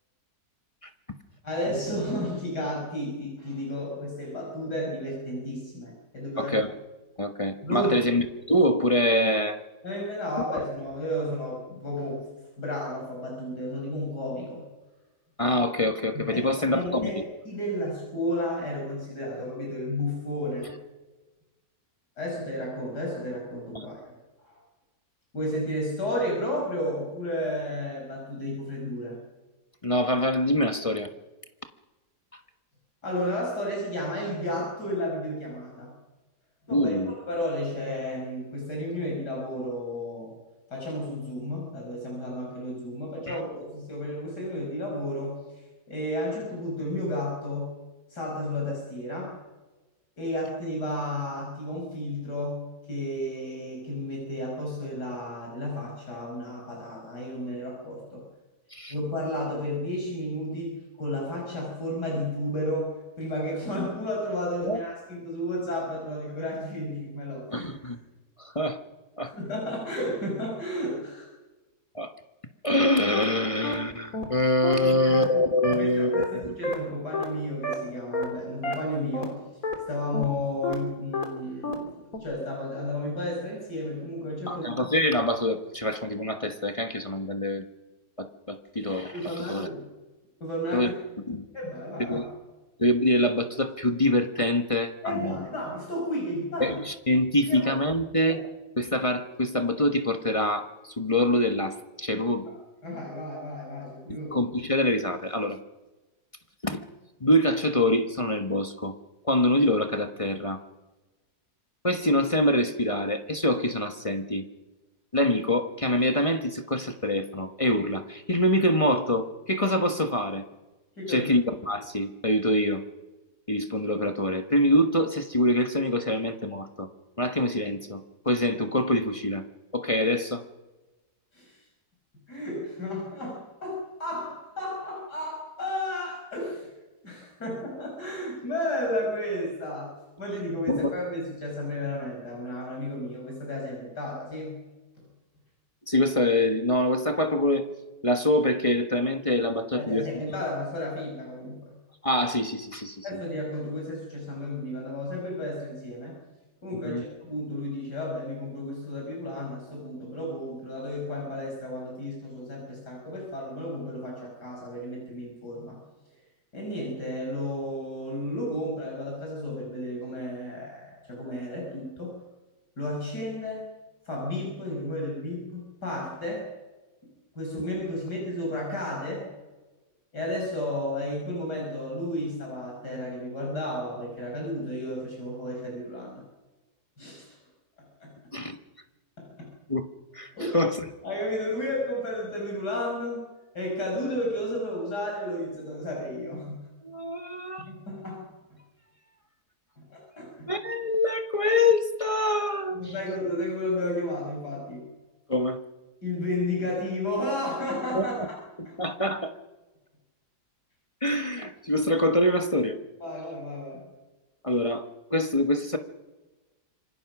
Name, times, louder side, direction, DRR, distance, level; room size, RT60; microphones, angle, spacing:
voice 1, 1.4-6.6 7.6-7.9 9.8-12.2 12.6-14.7 16.1-20.7 22.2-23.9 24.4-24.6 25.3-29.2 33.0-35.9 36.7-40.3 40.7-45.4 45.9-47.7 48.1-49.4 50.2-52.6 52.9-58.2 58.9-67.7 69.2-71.3 74.8-75.4 75.8-79.4 79.9-84.9 89.1-89.8 90.4-90.9 91.5-92.2 95.0-96.8 97.4-97.7 98.2-98.3 102.5-102.6 102.8-104.3 121.0-121.3 131.3-131.6 132.3-136.7 137.0-139.9 140.2-144.5 149.8-151.6 153.0-156.2 156.6-165.8 166.5-172.2 172.8-173.7 174.1-176.5 177.3-179.3 180.1-186.2 187.0-187.4 187.8-188.1 189.2-189.5 190.3-190.6 191.0-193.2 193.5-196.6 197.6-198.2 199.8-200.5 202.7-204.9 206.0-208.3 208.7-208.8 211.8-211.9 213.0-213.8, left 1 dB, 80° left, -2 dB, 6.4 m, -32 dB
voice 2, 6.4-6.7 7.2-9.6 10.5-10.6 15.4-17.1 23.7-23.9 29.8-31.1 36.7-37.1 43.3-43.4 58.7-58.9 64.6-64.8 67.5-68.0 68.4-68.8 69.2-69.3 71.9-72.1 72.6-76.6 84.5-87.6 88.2-89.7 90.7-90.9 91.3-91.5 92.1-92.2 92.8-95.5 96.6-98.4 98.8-102.5 104.3-105.6 106.6-106.8 107.2-108.9 109.2-110.6 111.8-114.5 115.1-120.4 121.1-122.8 123.5-126.9 127.2-129.4 129.7-130.4 140.7-140.9 145.9-147.7 148.0-150.1 152.0-153.2 156.8-157.0 188.3-188.6 189.7-189.9 190.1-190.8 196.8-197.7 200.5-202.9 205.3-205.6 207.9-208.3 208.8-209.3 211.0-212.8 214.4-215.8, left 1 dB, 20° left, 6 dB, 1.1 m, -25 dB
sound 1, 73.1-73.2 73.6-73.7 74.1-74.2 74.6-74.7 75.1-75.2 75.6-75.7 76.1-76.2 76.6-76.7 77.1-77.2 77.6-77.7 78.1-78.2 78.6-78.7 79.1-79.2 79.6-79.7 80.1-80.2 80.6-80.7 81.1-81.2 81.6-81.7 82.1-82.2, left 2 dB, 55° left, 3.6 m, -28 dB
26.5 x 24.5 x 6.1 m, 1.2 s
omnidirectional pair, 1.7 m